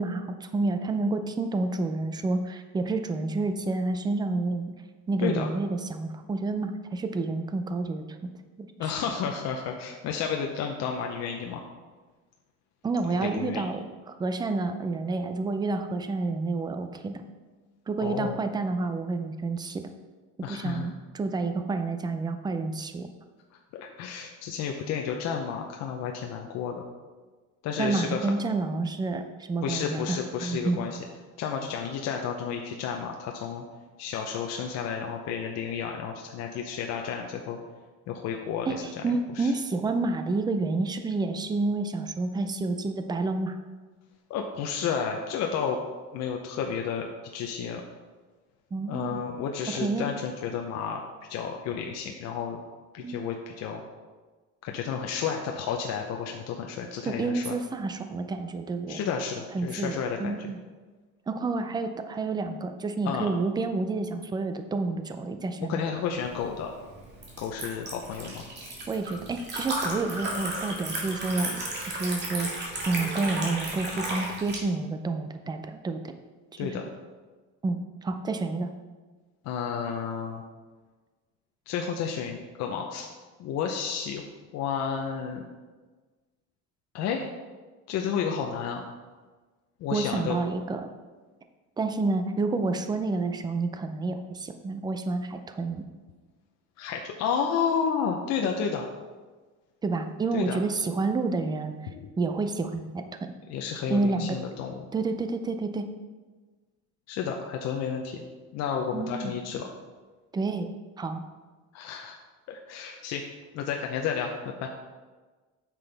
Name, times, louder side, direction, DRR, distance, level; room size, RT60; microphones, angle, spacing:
voice 1, 0.0-4.7 5.1-8.3 8.6-8.9 12.8-17.2 17.9-19.9 20.5-23.1 27.8-30.8 38.7-43.6 48.7-49.2 49.8-50.1 53.0-53.3 57.1-59.0 59.5-60.6 61.3-65.8 68.9-71.6 71.9-72.5 72.9-76.1 76.5-76.8 77.6-78.7 89.9-90.9 91.8-95.8 99.8-101.7 102.2-103.3 103.9-104.4 104.9-105.9 108.9-109.3 110.3-110.7 111.0-111.2, right 3 dB, 15° right, 8 dB, 0.4 m, -29 dB
voice 2, 8.8-11.6 13.2-13.6 18.0-18.4 20.4-20.9 23.8-26.8 27.6-28.3 29.6-31.0 31.4-33.6 34.0-37.6 38.1-38.8 39.4-39.5 44.3-45.8 46.1-47.1 47.3-47.8 48.9-51.0 51.3-52.6 52.9-53.8 54.6-57.6 58.9-60.5 63.0-63.4 65.6-66.7 67.4-68.4 76.6-76.9 79.4-80.4 81.7-83.1 83.4-84.2 84.5-85.4 86.9-87.3 87.9-88.8 89.8-90.4 96.8-98.9 100.3-100.6 101.9-102.1 103.5-104.9 107.1-108.2 108.5-109.7 111.7-112.2 112.5-113.2 113.5-114.7, left 7 dB, 60° left, 2 dB, 0.7 m, -31 dB
Liquid, 66.2-74.6, right 1 dB, 35° right, 1.8 m, -34 dB
9.0 x 6.0 x 3.4 m, 1.3 s
cardioid pair, 150°, 30 cm